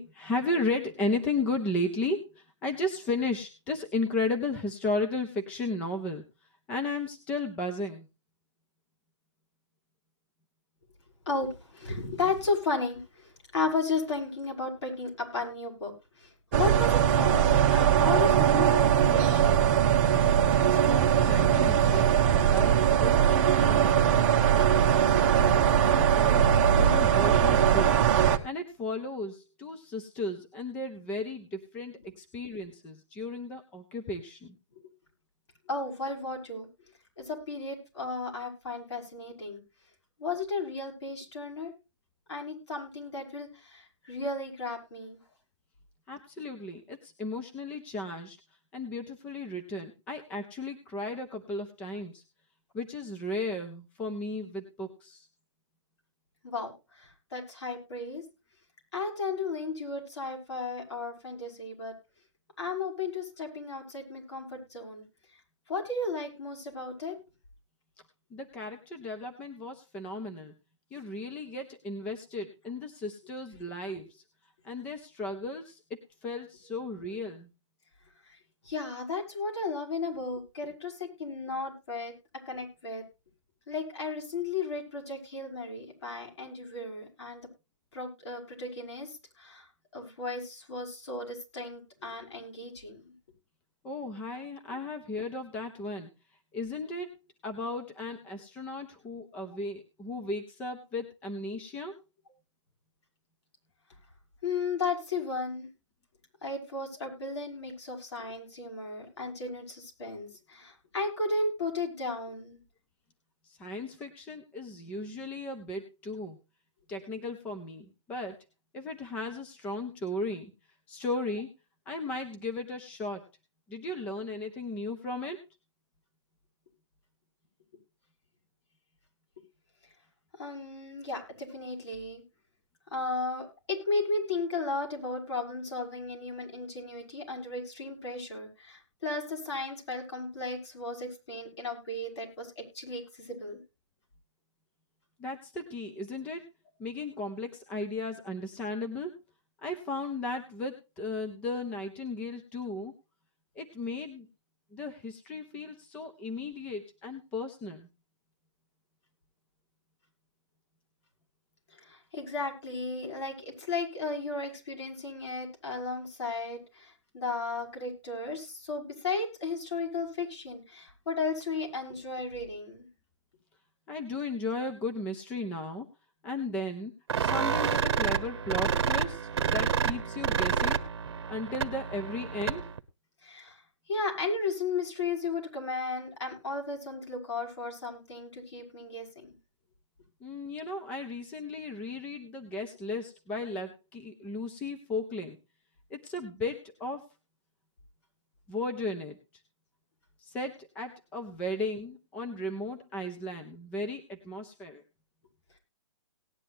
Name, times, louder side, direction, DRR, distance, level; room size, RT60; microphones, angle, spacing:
voice 1, 0.0-6.3 6.7-8.1 20.7-23.9 24.5-28.0 28.4-34.6 46.1-48.4 48.7-52.2 52.7-55.3 68.3-70.6 70.9-74.2 74.6-77.5 93.8-96.1 96.5-97.2 97.4-102.0 113.4-116.4 116.9-118.4 118.7-120.5 120.9-121.5 121.9-123.2 123.7-125.4 145.2-146.5 146.8-149.2 149.6-152.9 153.6-154.3 154.7-157.9 173.9-175.9 176.2-180.8 181.3-182.7 190.2-195.4 195.9-197.1 198.5-199.2 200.2-204.8, left 2 dB, 10° left, 5 dB, 0.8 m, -35 dB
voice 2, 11.3-19.7 35.7-36.7 37.2-39.6 40.2-41.7 42.3-45.2 56.4-58.2 58.9-61.9 62.6-65.0 65.7-67.2 78.6-82.1 82.5-83.0 83.7-87.4 87.9-89.7 89.9-93.0 104.4-105.7 106.4-112.6 130.4-132.2 132.9-143.6 161.9-172.9 183.2-183.6 183.9-189.3, left 3 dB, 65° left, 1 dB, 6.5 m, -34 dB
sound 1, 16.5-28.4, right 9 dB, 25° right, 1.1 m, -21 dB
sound 2, 177.1-182.8, right 7 dB, 55° right, 1.1 m, -29 dB
18.5 x 9.9 x 2.8 m, 0.27 s
hypercardioid pair, 170°, 16 cm